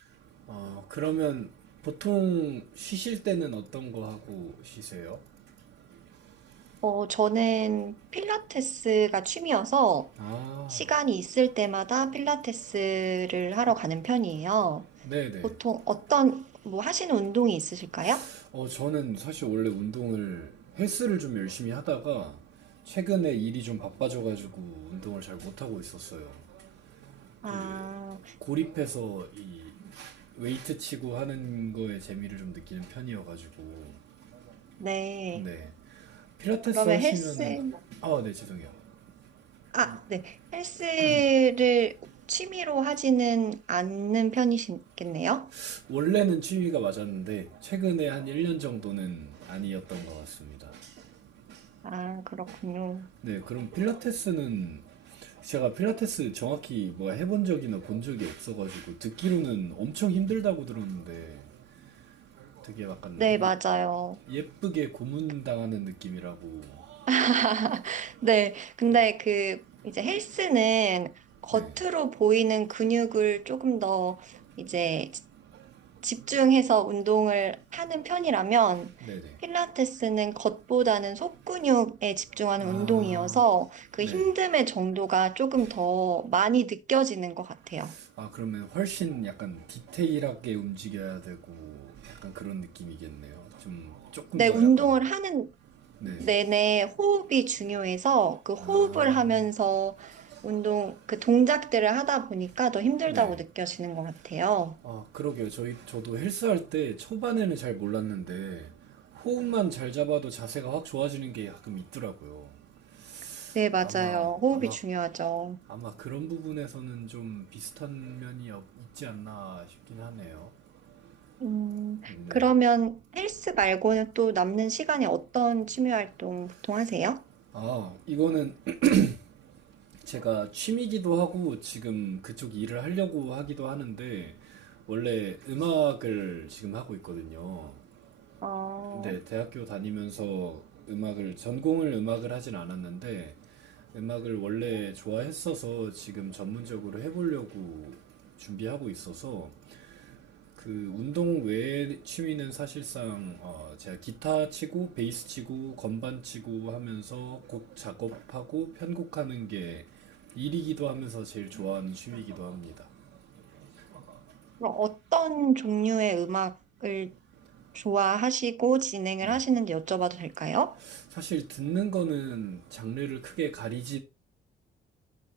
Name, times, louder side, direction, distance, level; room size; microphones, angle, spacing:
voice 1, 0.5-1.5 1.8-4.5 4.9-5.2 10.2-10.8 15.0-15.5 18.0-20.5 20.8-22.3 22.9-26.3 27.5-27.8 28.5-29.6 30.0-30.1 30.4-33.9 35.3-35.6 36.4-37.6 38.0-38.7 39.9-40.0 41.0-41.2 45.5-50.2 52.5-52.6 53.2-54.8 55.5-61.3 62.8-63.2 64.3-66.6 71.5-71.7 79.1-79.2 82.6-83.4 84.0-84.2 88.2-89.6 89.9-91.4 91.6-91.7 92.2-92.9 93.7-93.8 94.1-94.9 96.0-96.3 98.6-99.2 103.1-103.3 104.8-108.6 109.2-112.4 113.4-113.5 113.8-114.3 114.5-114.8 115.7-118.6 119.0-119.6 120.0-120.4 122.2-122.4 127.5-129.1 130.1-134.3 134.9-137.7 138.9-140.6 140.9-143.3 143.9-147.9 148.5-148.9 149.2-149.5 150.7-154.0 154.2-157.4 157.8-159.8 160.4-162.7 169.2-169.3 170.9-174.0, right 9 dB, 85° right, 0.9 m, -32 dB
voice 2, 6.8-10.1 10.7-14.8 15.6-18.3 27.4-28.3 34.8-35.4 36.7-37.1 37.4-37.7 39.7-41.9 42.3-45.5 51.8-53.1 63.2-64.2 67.1-71.1 71.4-75.2 76.0-79.1 79.4-88.0 94.4-95.5 96.2-100.1 100.4-104.8 113.5-115.6 121.4-127.2 138.4-139.2 164.6-166.5 166.8-167.1 167.7-170.8, right 8 dB, 40° right, 0.6 m, -26 dB
11.5 x 4.6 x 3.0 m
cardioid pair, 90°, 20 cm